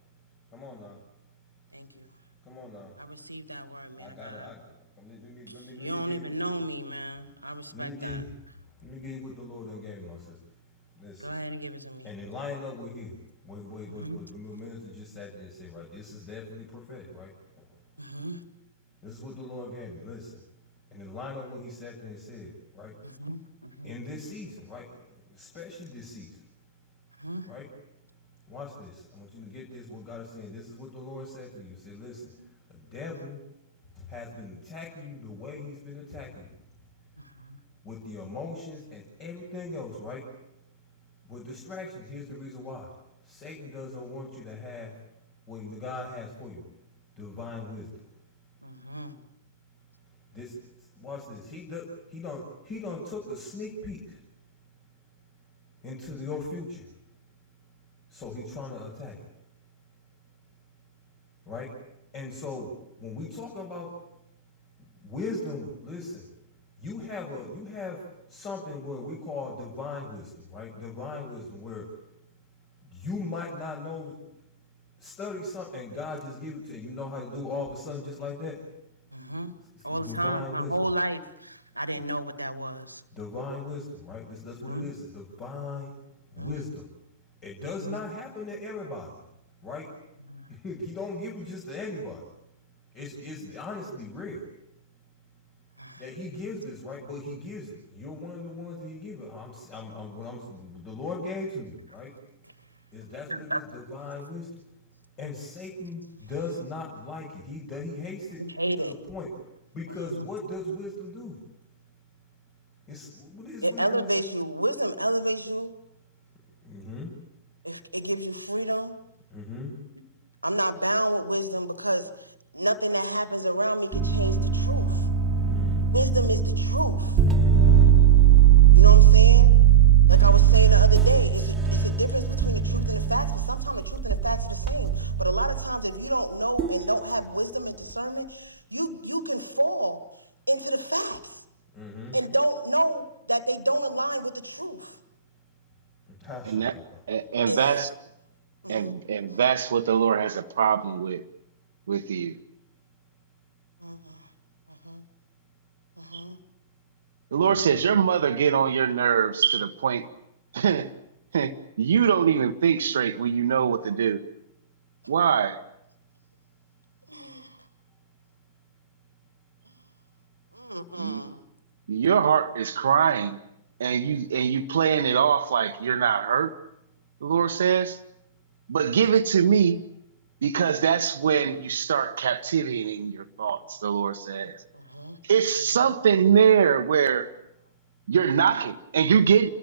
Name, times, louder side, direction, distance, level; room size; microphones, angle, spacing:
voice 1, 0.5-1.0 2.4-2.9 4.0-6.6 7.7-8.3 8.8-10.4 10.9-11.4 12.0-13.2 13.4-17.7 19.0-20.4 20.9-23.0 23.8-26.4 27.4-27.7 28.5-32.3 32.7-33.4 33.9-36.6 37.8-40.2 41.3-42.9 43.2-44.9 45.5-46.6 47.2-47.9 50.3-54.2 55.8-56.8 58.1-59.3 61.5-61.7 62.1-62.7 63.0-63.9 64.8-66.3 66.8-68.0 68.3-71.9 72.9-74.2 75.0-78.6 79.8-80.7 81.9-82.0 83.1-85.9 86.3-86.9 87.4-89.2 89.6-89.9 90.5-92.3 92.9-94.5 96.0-102.1 102.9-104.5 105.2-108.5 108.8-109.3 109.7-111.4 112.9-114.1 116.6-117.1 119.3-119.8 125.3-125.9 127.2-127.8 130.0-130.4 141.7-142.2 146.1-147.0 157.4-157.8, left 3 dB, 30° left, 7.6 m, -39 dB
voice 2, 1.7-2.1 3.0-4.5 5.8-8.2 11.2-12.1 14.0-14.2 18.0-18.4 23.0-23.9 27.2-27.5 32.4-32.5 37.4-37.6 48.6-49.2 79.1-79.5 79.8-83.0 84.6-84.9 86.4-86.6 87.6-88.0 90.3-90.5 95.8-96.0 103.3-103.6 108.4-108.9 110.1-110.2 113.6-115.7 117.6-119.0 120.4-122.3 122.5-125.1 125.9-127.2 128.7-129.5 130.1-140.0 140.5-141.4 142.1-145.0 147.5-147.7 148.6-148.9 153.8-154.2 154.7-155.0 156.0-156.4 157.5-157.8 165.0-165.1 167.1-167.6 170.5-171.4 172.2-172.3 184.7-185.2, right 1 dB, 90° right, 2.0 m, -29 dB
sound 1, 123.9-135.7 136.6-136.9, right 9 dB, 15° right, 2.4 m, -18 dB
voice 3, 147.1-147.9 148.7-151.2 151.9-152.4 156.1-156.2 157.3-160.1 160.5-160.9 161.3-164.2 165.1-165.6 171.0-171.3 171.9-173.4 173.8-176.5 177.2-178.0 178.7-179.8 180.4-184.6 185.2-187.3 188.1-189.5, right 7 dB, 65° right, 1.3 m, -23 dB
29.5 x 22.0 x 9.1 m
figure-of-eight pair, 105°, 0 cm